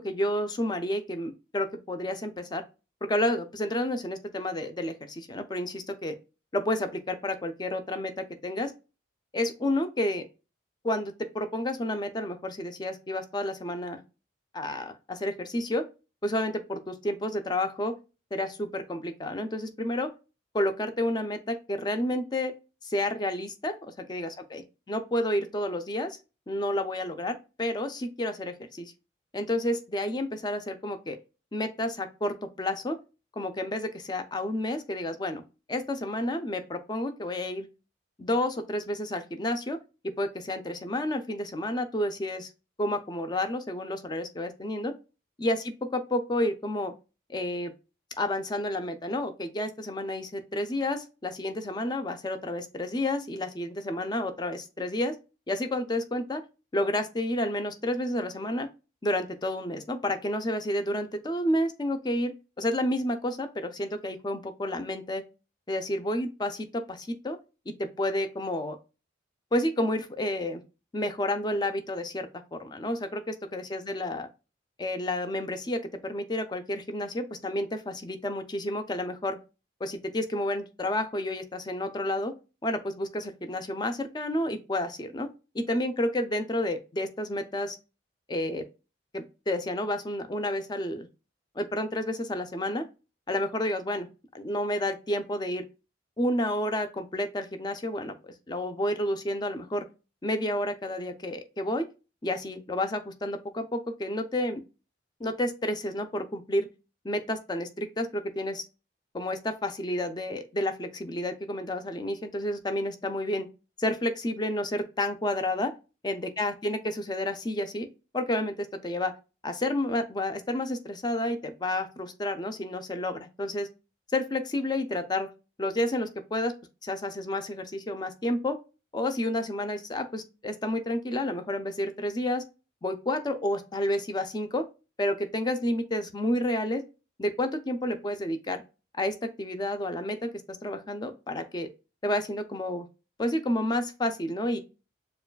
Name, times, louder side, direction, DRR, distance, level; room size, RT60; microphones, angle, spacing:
voice 1, 0.0-2.6 3.1-6.1 6.5-8.7 9.3-10.3 10.8-14.0 14.5-15.8 16.2-17.9 18.3-20.1 20.5-22.5 22.8-26.2 26.5-28.9 29.3-31.2 31.5-33.0 33.4-35.4 35.7-37.7 38.2-39.8 40.2-42.5 42.8-44.9 45.4-46.9 47.3-47.7 48.2-55.2 55.5-56.4 56.7-58.7 59.0-65.2 65.7-67.4 67.8-68.8 69.5-70.6 70.9-74.3 74.8-79.4 79.8-82.3 82.6-85.3 85.5-87.8 88.3-88.6 89.1-91.1 91.6-92.9 93.3-94.1 94.3-95.6 96.2-99.8 100.2-101.9 102.2-104.6 105.2-106.7 107.0-108.6 109.1-113.5 113.8-115.7 116.0-117.9 118.1-119.1 119.4-123.7 124.1-125.3 125.6-126.5 126.8-128.6 128.9-132.4 132.8-134.6 135.0-136.8 137.2-138.6 139.0-141.7 142.0-142.9 143.2-144.6, left 1 dB, 20° left, 8 dB, 0.4 m, -30 dB
6.7 x 2.3 x 2.2 m, 0.30 s
head